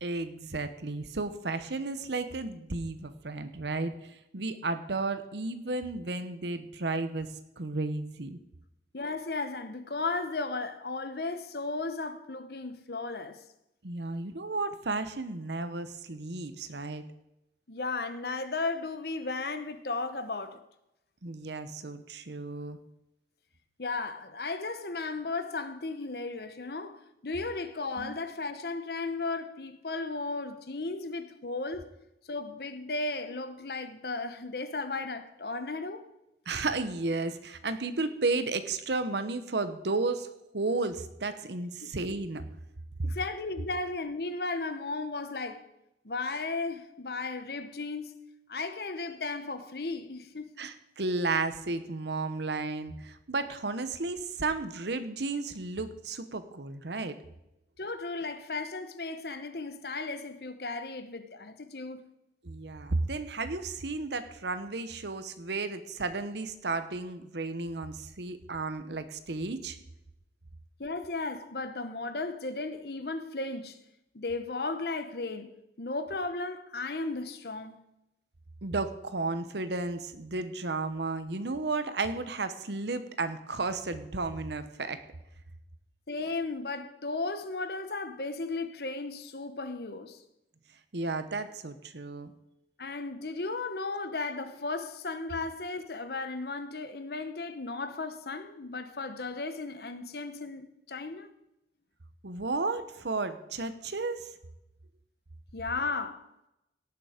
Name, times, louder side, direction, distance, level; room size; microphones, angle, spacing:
voice 1, 0.0-8.4 13.8-17.0 21.2-22.8 28.0-28.1 36.5-42.4 50.6-57.2 62.4-69.8 78.6-85.0 90.9-92.3 102.2-104.3, right 3 dB, 70° right, 1.0 m, -33 dB
voice 2, 8.9-13.4 17.7-20.6 23.8-31.9 32.3-36.1 41.8-41.9 43.0-45.7 46.0-48.2 48.5-50.6 57.8-62.0 70.8-73.8 74.1-75.5 75.8-77.8 86.1-90.2 92.8-101.3 105.5-106.2, left 3 dB, 60° left, 1.0 m, -35 dB
17.5 x 6.9 x 5.1 m
head